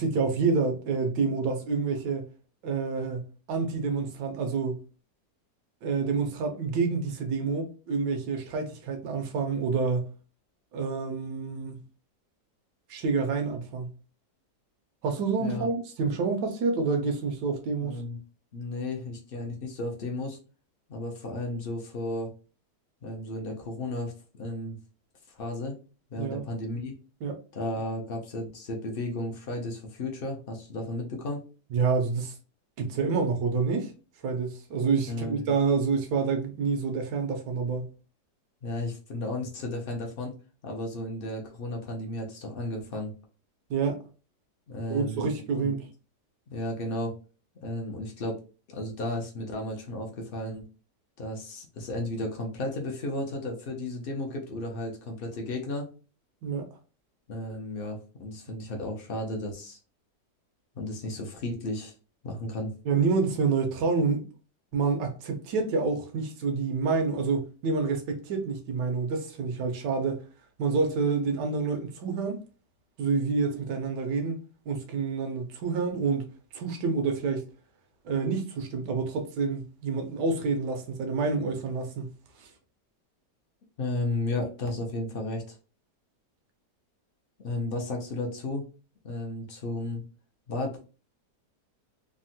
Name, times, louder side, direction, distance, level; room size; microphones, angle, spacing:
voice 1, 0.0-2.3 2.6-4.8 5.8-10.1 10.7-11.8 12.9-13.9 15.0-18.0 26.2-26.4 27.2-27.4 31.7-32.3 32.8-33.9 34.2-37.9 43.7-44.0 44.9-45.8 56.4-56.7 62.9-64.2 64.7-70.2 70.6-72.5 73.0-74.4 74.7-76.3 76.5-77.4 78.0-82.1 82.4-82.5, right 4 dB, 85° right, 1.3 m, -28 dB
voice 2, 17.8-18.2 18.5-20.4 20.9-22.3 23.0-24.8 25.3-25.7 26.1-26.9 27.5-31.4 35.1-35.5 38.6-40.3 40.6-43.1 44.7-45.3 45.6-45.7 46.5-47.2 47.6-48.4 48.7-50.7 51.2-55.9 57.3-59.8 60.8-61.9 62.2-62.7 83.8-85.6 87.4-88.6 89.0-90.0 90.5-90.8, left 2 dB, 70° left, 0.5 m, -34 dB
3.5 x 2.1 x 2.6 m
omnidirectional pair, 1.8 m